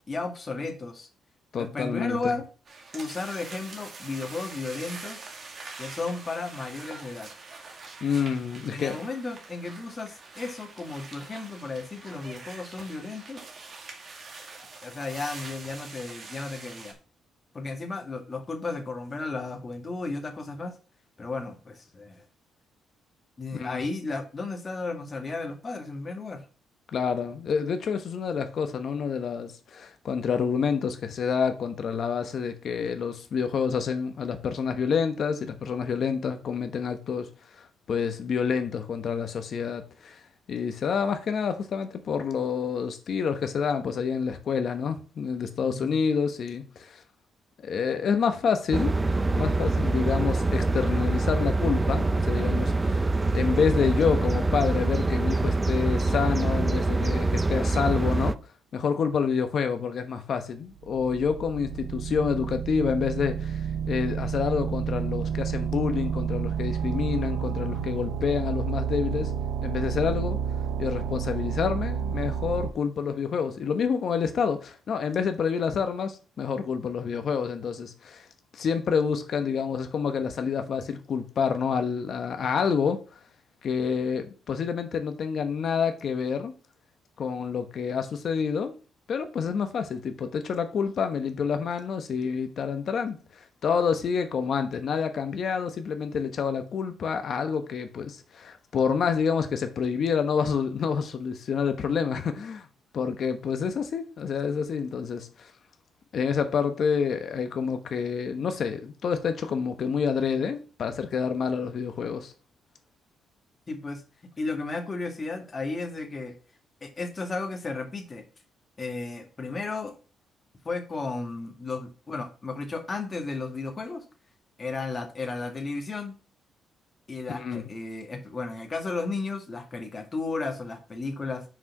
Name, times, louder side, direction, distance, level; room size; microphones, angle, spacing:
voice 1, 0.1-1.1 1.6-2.5 2.9-5.2 5.8-7.3 8.7-13.5 14.8-17.0 17.5-20.8 21.2-22.3 23.4-26.5 45.6-46.0 113.7-114.0 114.4-116.3 116.8-118.2 118.8-120.0 120.6-124.0 124.6-126.2 127.1-131.4, left 3 dB, 35° left, 2.0 m, -34 dB
voice 2, 1.5-2.3 8.0-9.0 23.5-23.8 26.9-37.3 37.6-40.2 40.5-47.0 47.6-48.9 49.3-53.1 53.3-58.4 58.7-69.3 69.6-70.4 70.8-78.3 78.5-83.0 83.6-86.5 87.2-88.7 89.1-93.2 93.6-102.7 102.9-105.5 106.1-112.3 127.3-127.7, left 6 dB, 60° left, 1.1 m, -28 dB
sound 1, 2.7-16.9, right 3 dB, 45° right, 2.0 m, -44 dB
sound 2, 48.7-58.3, right 2 dB, 20° right, 0.4 m, -25 dB
sound 3, 60.8-72.7, right 7 dB, 85° right, 0.6 m, -30 dB
6.1 x 4.9 x 6.1 m
cardioid pair, 90°, 0 cm